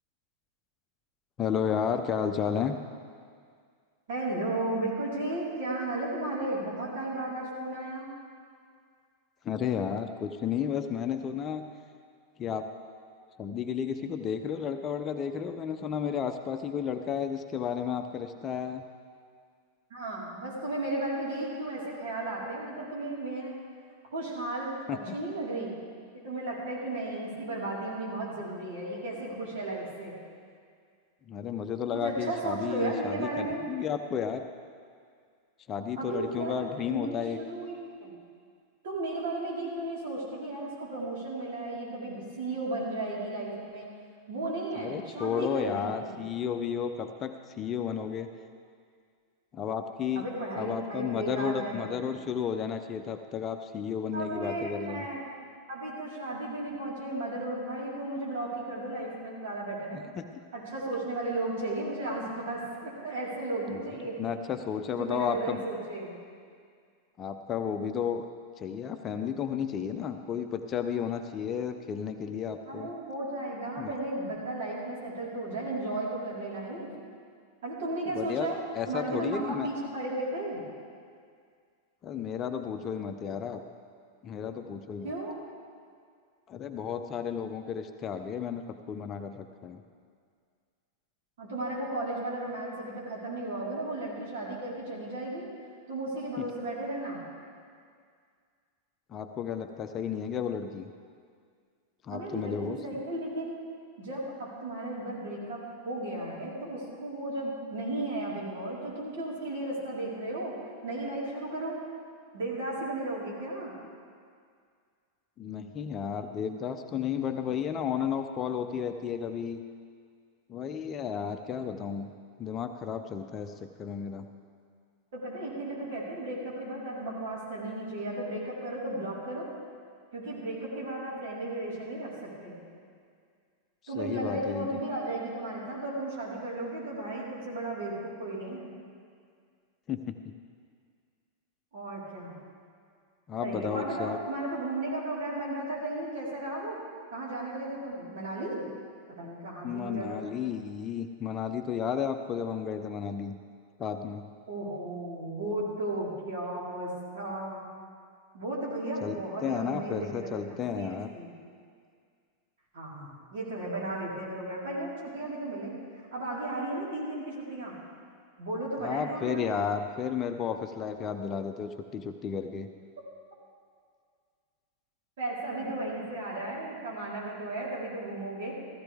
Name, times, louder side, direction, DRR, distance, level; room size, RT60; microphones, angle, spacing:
voice 1, 1.4-2.8 9.4-11.7 12.4-12.7 13.4-18.9 24.9-25.2 31.3-34.4 35.7-37.4 44.8-48.3 49.5-50.3 50.6-55.0 59.9-60.0 64.2-65.6 67.2-68.3 68.6-72.9 73.8-73.9 78.1-79.7 82.0-83.6 84.2-85.1 86.5-89.8 96.4-96.5 99.1-100.9 102.0-102.8 115.4-119.6 120.5-122.1 122.4-124.3 134.0-134.8 139.9-140.1 143.3-144.2 149.6-153.4 153.8-154.3 159.0-159.2 159.4-161.1 168.8-172.7, left 7 dB, 30° left, 7 dB, 0.7 m, -33 dB
voice 2, 4.1-8.1 19.9-23.6 24.1-25.7 26.2-30.2 31.9-33.6 36.0-38.2 38.8-43.9 44.3-46.2 50.1-51.9 54.1-55.3 55.7-60.0 60.5-64.2 64.9-66.2 72.7-76.9 77.6-78.6 78.9-80.6 85.0-85.3 91.4-95.5 95.9-97.2 102.1-103.6 104.0-110.5 110.8-111.8 112.3-113.7 125.1-129.5 130.1-132.6 133.9-138.7 141.7-142.3 143.4-146.8 147.1-148.6 149.1-150.2 154.5-157.6 158.3-161.3 162.7-165.8 166.1-167.7 168.4-169.5 175.2-178.5, right 2 dB, 55° right, -5 dB, 4.2 m, -34 dB
15.0 x 15.0 x 3.5 m, 2.1 s
figure-of-eight pair, 90°, 0 cm